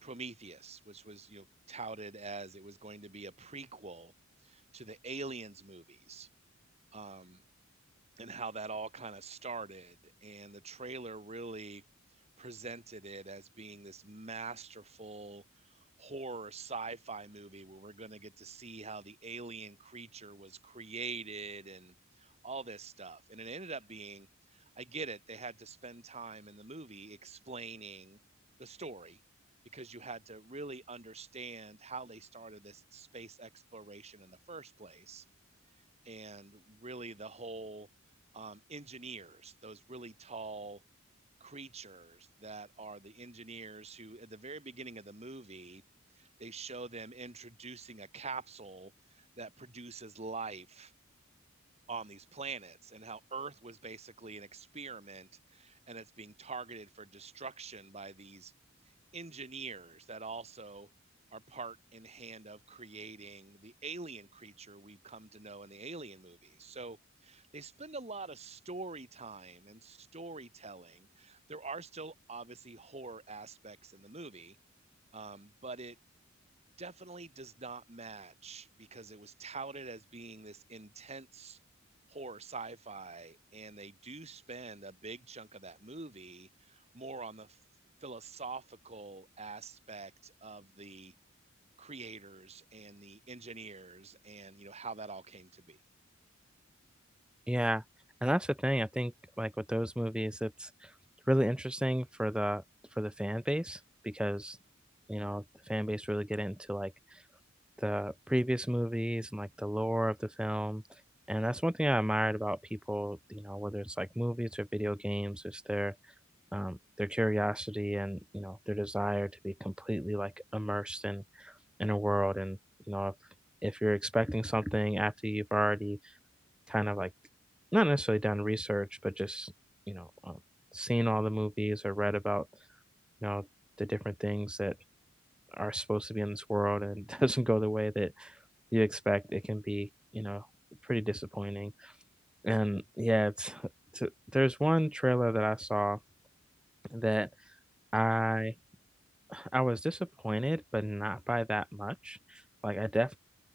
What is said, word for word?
Prometheus, which was you know touted as it was going to be a prequel to the Aliens movies, um, and how that all kind of started. And the trailer really presented it as being this masterful horror sci-fi movie where we're going to get to see how the alien creature was created and all this stuff. And it ended up being, I get it, they had to spend time in the movie explaining the story because you had to really understand how they started this space exploration in the first place, and really the whole um, engineers, those really tall creatures that are the engineers who, at the very beginning of the movie, they show them introducing a capsule that produces life on these planets, and how Earth was basically an experiment and it's being targeted for destruction by these engineers that also are part in hand of creating the alien creature we've come to know in the Alien movies. So they spend a lot of story time and storytelling. There are still obviously horror aspects in the movie, um, but it definitely does not match because it was touted as being this intense horror sci-fi, and they do spend a big chunk of that movie more on the philosophical aspect of the creators and the engineers and you know how that all came to be. Yeah, and that's the thing. I think like with those movies, it's really interesting for the for the fan base because you know the fan base really get into like the previous movies and like the lore of the film. And that's one thing I admired about people, you know, whether it's like movies or video games, is their um, their curiosity and you know their desire to be completely like immersed in in a world. And you know if if you're expecting something after you've already kind of like not necessarily done research, but just you know um, seen all the movies or read about you know the different things that are supposed to be in this world and it doesn't go the way that you expect, it can be you know pretty disappointing. And yeah, it's, it's there's one trailer that I saw that I I was disappointed, but not by that much. Like I def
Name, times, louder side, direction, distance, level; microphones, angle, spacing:
voice 1, 0.0-4.1 4.4-6.3 6.9-7.4 8.2-11.8 12.4-15.4 15.7-28.2 28.6-29.2 29.7-35.2 36.0-37.9 38.3-40.8 41.4-45.8 46.1-50.9 51.9-58.5 59.1-60.9 61.3-67.0 67.2-74.6 75.1-76.0 76.8-81.6 82.1-87.6 88.0-91.1 91.8-95.8, right 3 dB, 30° right, 3.1 m, -45 dB
voice 2, 97.5-97.8 98.2-99.1 99.4-100.9 101.3-102.6 102.9-104.6 105.1-107.2 107.8-111.0 111.3-116.1 116.5-122.6 122.9-123.2 123.6-126.2 126.7-127.1 127.7-129.5 129.9-130.4 130.7-132.5 133.2-133.5 133.8-134.8 135.5-138.4 138.7-140.5 140.8-142.0 142.4-146.0 146.9-147.6 147.9-148.5 149.3-153.2, equal, 5° right, 1.7 m, -32 dB
head